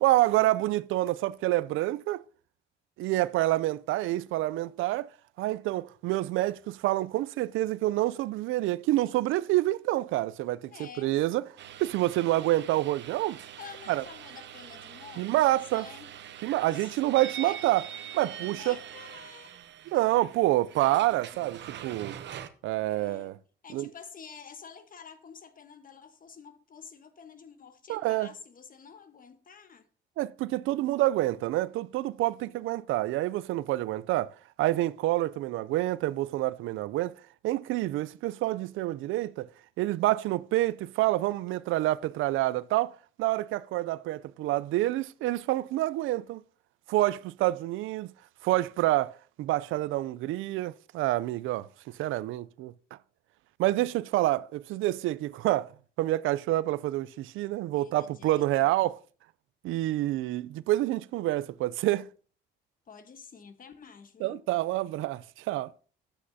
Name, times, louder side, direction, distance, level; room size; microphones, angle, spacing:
voice 1, 0.0-2.2 3.0-5.1 5.4-10.7 11.0-11.4 11.8-13.4 13.9-14.0 15.2-15.9 16.4-17.8 18.1-18.8 19.9-22.2 22.6-23.4 23.7-23.9 27.9-28.3 30.2-37.2 37.4-39.5 39.8-46.4 46.9-48.1 48.4-51.7 52.0-52.7 53.6-55.7 56.0-59.0 59.6-62.1 64.2-65.7, right 16 dB, 85° right, 0.4 m, -27 dB
voice 2, 10.7-11.1 13.6-15.3 15.7-16.1 16.7-17.0 17.4-17.6 18.2-19.6 19.9-20.0 21.1-21.2 22.9-23.3 23.6-29.9 57.8-58.7 62.9-64.4, left 6 dB, 45° left, 1.2 m, -49 dB
sound 1, 11.6-22.5, right 10 dB, 65° right, 0.8 m, -44 dB
9.9 x 8.4 x 2.7 m
cardioid pair, 90°, 20 cm